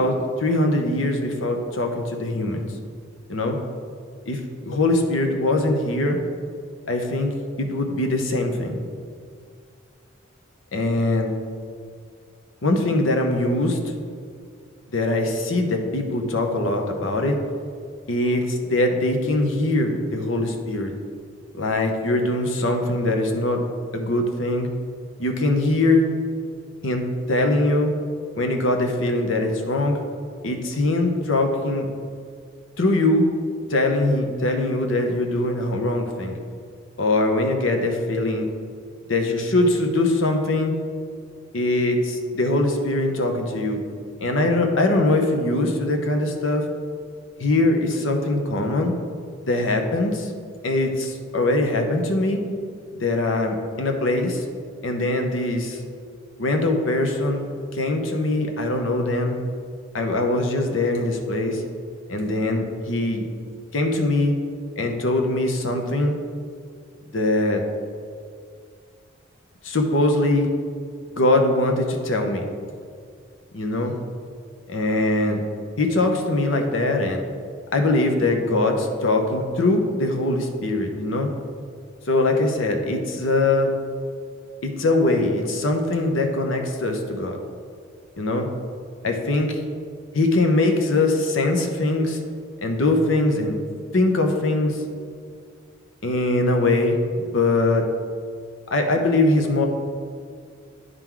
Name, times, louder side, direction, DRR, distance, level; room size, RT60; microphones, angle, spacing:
voice 1, 0.0-2.7 3.3-3.6 4.3-6.2 6.9-7.3 7.6-8.8 10.7-11.4 12.6-13.8 14.9-17.4 18.1-20.9 21.5-23.6 23.9-24.7 25.2-26.1 26.8-27.9 28.4-30.0 30.4-31.9 32.8-33.3 33.7-36.3 37.0-38.5 39.1-40.7 41.5-43.8 44.2-46.7 47.4-48.9 49.5-50.3 50.6-52.4 52.9-54.4 54.8-55.8 56.4-59.4 59.9-61.6 62.1-63.2 63.7-64.3 64.8-66.1 67.1-67.6 69.6-70.5 71.2-72.4 73.5-73.9 74.7-75.4 75.8-77.2 77.7-81.3 82.1-83.7 84.6-87.4 88.2-88.5 89.0-89.6 90.1-92.2 92.6-93.6 93.9-94.8 96.0-97.9 98.7-99.7, left 2 dB, 70° left, 3 dB, 0.8 m, -22 dB
9.6 x 3.8 x 4.6 m, 2.2 s
head